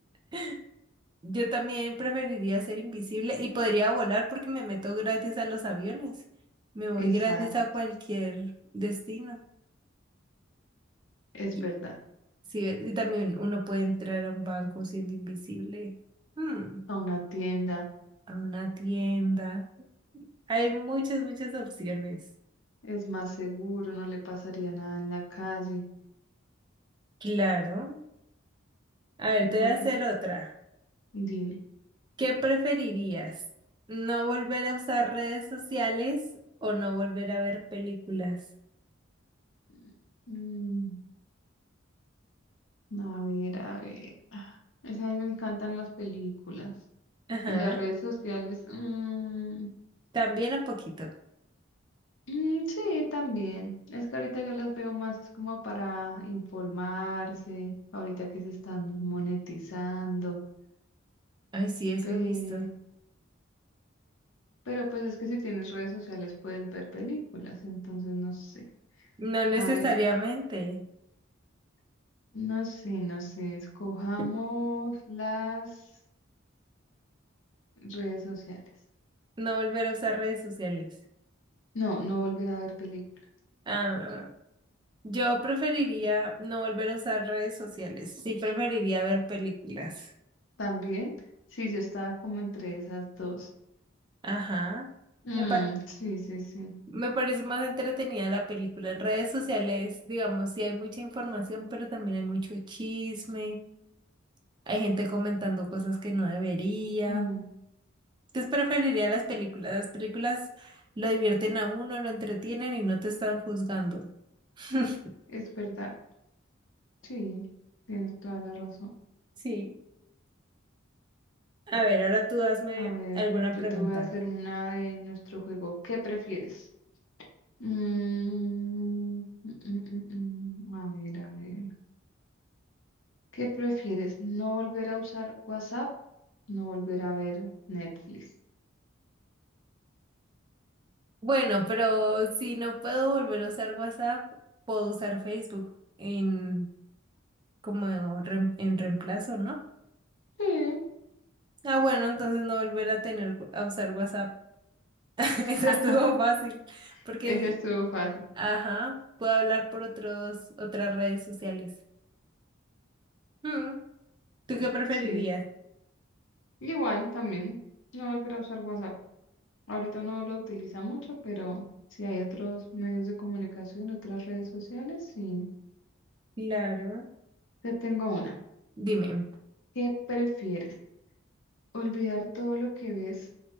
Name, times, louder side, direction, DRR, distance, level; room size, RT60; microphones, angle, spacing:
voice 1, 1.2-6.2 6.7-9.4 11.5-11.6 12.5-15.9 16.4-16.7 18.3-19.7 20.5-22.2 27.2-28.0 29.2-30.5 32.2-33.3 33.9-36.2 36.6-38.4 47.3-47.8 50.1-51.1 61.5-62.6 69.2-70.8 74.2-74.3 79.4-80.9 83.7-84.3 85.0-90.1 94.2-94.9 95.4-95.6 96.9-103.7 104.7-107.3 108.3-114.1 114.6-115.0 119.4-119.8 121.7-124.1 141.2-144.2 144.7-145.7 146.0-146.7 147.6-149.6 151.6-154.3 155.2-157.5 158.4-161.7 163.4-163.8 164.5-165.4 176.4-177.1 178.8-179.3, right 1 dB, 25° right, 1 dB, 0.3 m, -30 dB
voice 2, 7.0-7.5 11.3-11.9 16.9-17.9 22.8-25.8 29.4-30.0 31.1-31.5 39.8-39.9 40.3-41.0 42.9-44.5 44.8-46.7 47.5-49.7 52.3-60.4 62.0-62.7 64.7-68.6 69.5-69.9 72.3-75.7 77.8-78.6 81.7-83.0 90.6-91.1 91.5-93.5 95.2-96.7 107.1-107.4 115.3-115.9 117.1-117.4 117.9-118.9 122.8-123.2 123.6-126.7 127.6-131.7 133.3-135.9 136.5-138.2 150.4-150.8 155.4-156.0 156.9-158.2 165.0-165.2 166.6-167.6 167.9-168.9 169.7-171.6 172.0-175.4 177.6-178.3 179.7-180.7 181.7-183.3, equal, 70° left, 0 dB, 0.7 m, -34 dB
2.8 x 2.1 x 3.0 m, 0.80 s
head